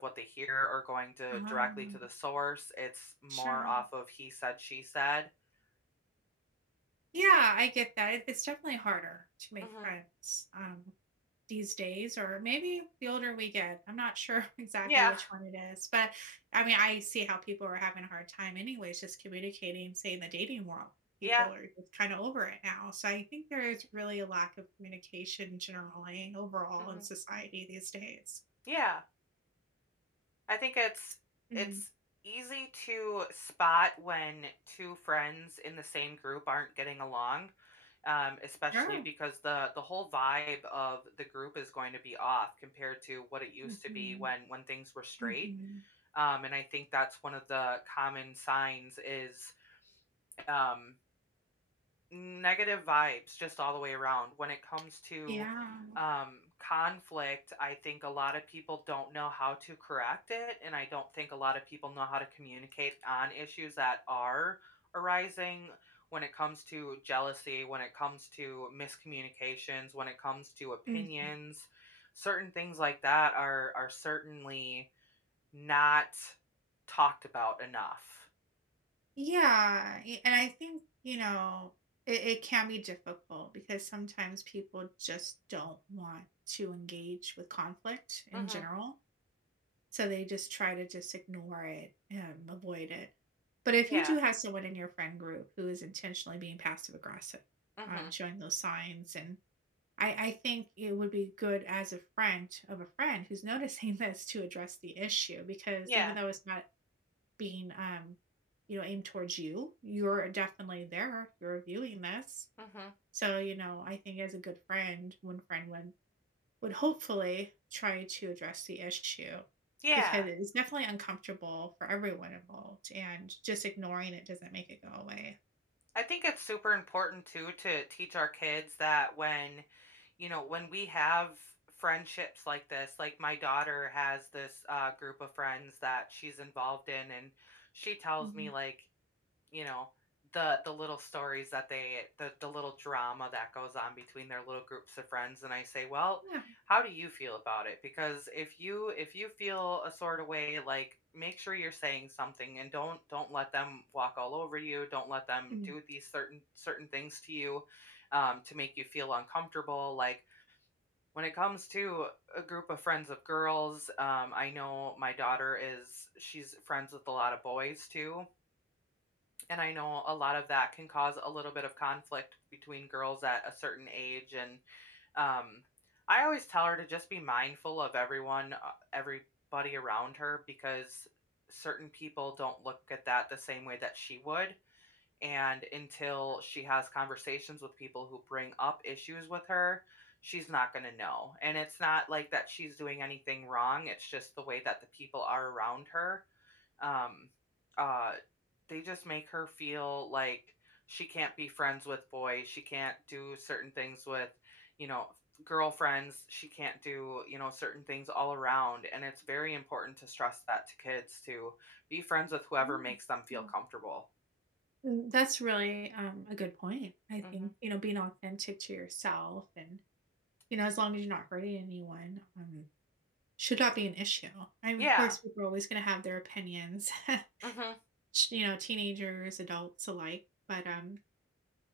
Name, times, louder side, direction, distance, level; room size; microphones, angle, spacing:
voice 1, 0.0-5.3 9.6-9.9 14.9-15.3 21.2-21.5 26.8-27.0 28.7-29.0 30.5-31.1 31.5-31.7 32.2-41.0 41.3-45.5 46.1-49.5 50.5-50.9 52.1-55.5 56.0-65.8 66.1-74.8 75.5-76.3 76.9-78.3 88.3-88.7 93.9-94.1 97.8-98.1 105.9-106.1 112.6-112.9 119.8-120.2 125.9-131.5 131.8-138.7 139.5-139.9 140.3-146.2 146.7-150.9 151.1-160.4 161.2-168.3 169.5-172.2 172.7-175.6 176.1-179.2 179.5-181.0 181.5-184.5 185.2-196.2 196.8-197.3 197.8-198.2 198.7-200.4 200.9-205.1 205.5-214.0 217.2-217.5 224.8-225.1 227.4-227.8, left 1 dB, 10° left, 0.5 m, -36 dB
voice 2, 1.3-2.0 3.3-3.7 7.1-9.2 9.5-10.8 11.5-15.1 15.4-20.9 21.4-21.6 21.9-24.5 24.8-28.4 31.5-31.8 38.7-39.0 43.6-44.3 45.2-45.8 55.3-56.0 70.9-71.3 79.2-80.8 81.0-81.7 82.1-88.9 89.9-93.1 93.6-97.3 97.9-99.4 100.0-106.6 107.4-108.1 108.7-112.4 113.1-115.9 116.6-119.4 120.0-125.3 138.2-138.5 146.2-146.4 155.5-155.7 212.6-212.8 213.3-213.5 214.8-219.8 220.5-222.6 223.4-227.5 228.1-230.2 230.5-231.0, right 4 dB, 40° right, 0.6 m, -36 dB
4.9 x 2.1 x 3.6 m
head